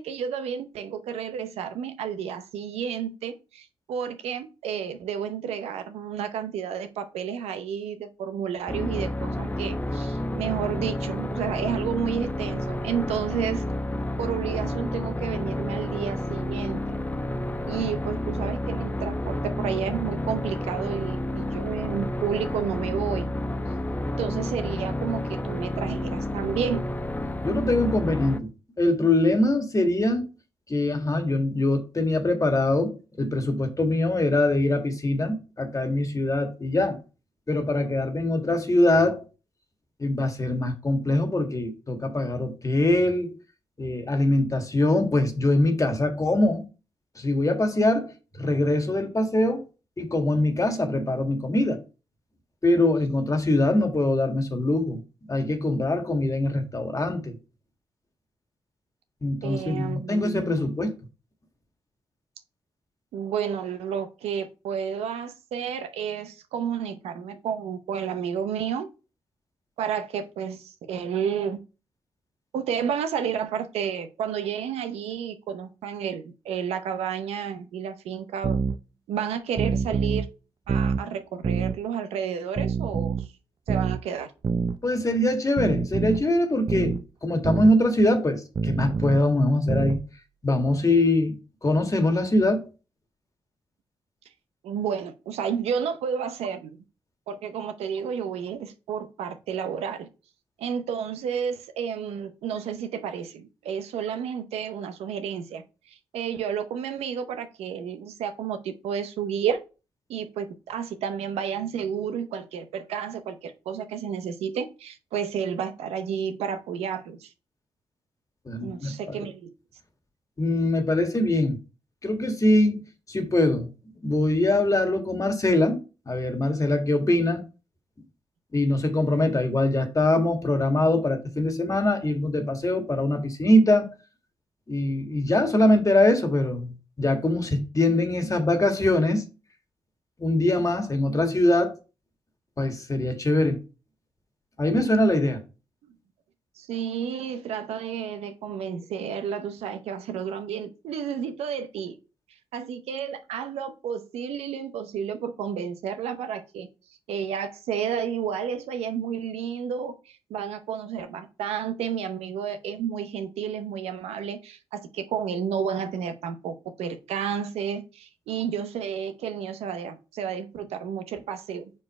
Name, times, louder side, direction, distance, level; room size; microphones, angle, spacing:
voice 1, 0.0-13.6 14.2-17.0 17.7-23.3 24.2-26.8 59.4-60.8 63.1-68.9 69.8-71.6 72.5-78.6 79.1-80.3 80.7-83.3 83.7-84.3 94.6-96.8 97.3-100.1 100.6-109.6 110.1-117.3 118.6-119.5 146.6-152.0 152.5-156.7 157.1-171.7, right 8 dB, 85° right, 0.7 m, -31 dB
sound 1, 8.7-28.4, left 1 dB, 15° left, 0.8 m, -30 dB
voice 2, 27.4-28.5 28.8-30.2 30.7-37.0 37.5-39.2 40.0-43.3 43.8-46.6 47.2-48.1 48.4-49.6 50.0-51.8 52.6-55.0 55.3-57.3 59.2-60.9 84.8-90.0 90.4-91.3 91.6-92.6 118.5-119.1 120.4-121.6 122.0-122.8 123.1-123.7 124.0-125.8 126.1-127.4 128.5-133.9 134.7-136.7 137.0-139.2 140.2-141.8 142.6-143.6 144.6-145.4, left 1 dB, 35° left, 1.7 m, -23 dB
sound 2, 78.4-78.8 79.6-80.3 80.7-81.0 81.4-81.8 82.6-83.3 83.7-84.0 84.4-84.8 85.6-86.3 86.7-87.0 87.4-87.7 88.6-89.2 89.7-90.0, right 5 dB, 45° right, 0.5 m, -26 dB
4.7 x 4.7 x 4.2 m
supercardioid pair, 45°, 10 cm